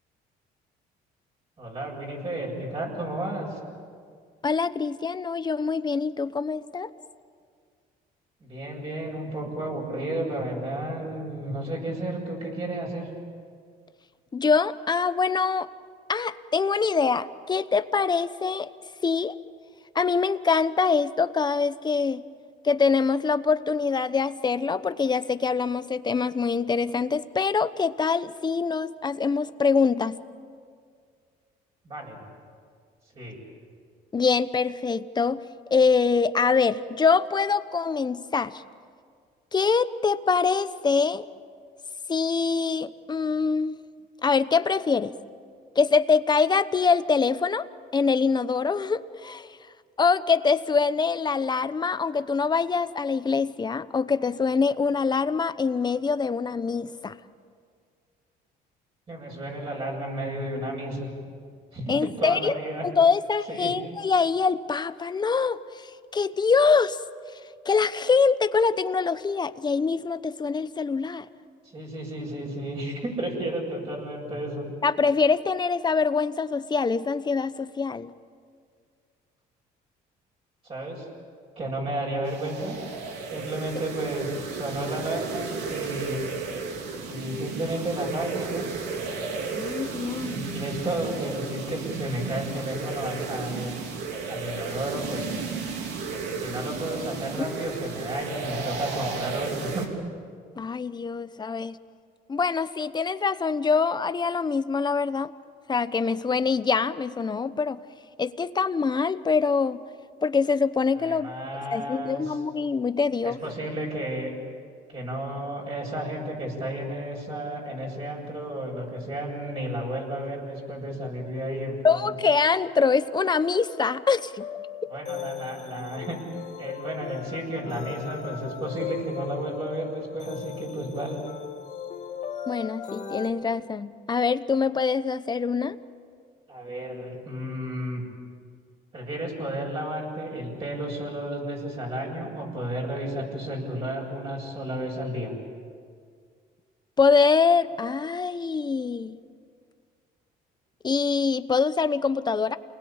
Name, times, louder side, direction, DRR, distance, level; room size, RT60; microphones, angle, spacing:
voice 1, 1.6-3.6 8.4-13.1 31.8-32.2 33.1-33.4 59.1-61.1 61.7-62.8 63.5-63.7 71.6-74.7 80.6-81.1 81.6-82.8 83.3-86.2 87.1-88.7 90.2-93.7 94.3-95.5 96.4-99.9 111.0-112.4 113.2-114.3 114.9-122.1 124.9-126.2 126.6-131.2 136.5-138.0 138.9-145.3, right 1 dB, 35° right, -2 dB, 7.6 m, -32 dB
voice 2, 4.4-6.9 14.3-15.7 16.1-18.7 19.0-19.3 19.9-22.2 22.6-30.2 34.1-35.4 35.7-38.6 39.5-41.3 42.1-43.8 44.2-45.1 45.8-47.6 47.9-49.5 50.0-57.1 61.9-62.5 62.8-67.0 67.6-71.3 74.8-78.1 89.5-90.4 97.4-97.5 100.6-101.8 102.3-105.3 105.7-107.8 108.2-109.8 110.2-111.3 111.7-113.4 121.8-124.5 132.5-135.8 147.0-149.2 150.8-152.6, left 5 dB, 25° left, 13 dB, 0.9 m, -24 dB
sound 1, 82.2-99.9, right 4 dB, 90° right, 3.4 m, -34 dB
sound 2, 122.4-133.3, left 7 dB, 45° left, 2.5 m, -38 dB
29.0 x 20.5 x 8.9 m, 2.1 s
cardioid pair, 110°, 17 cm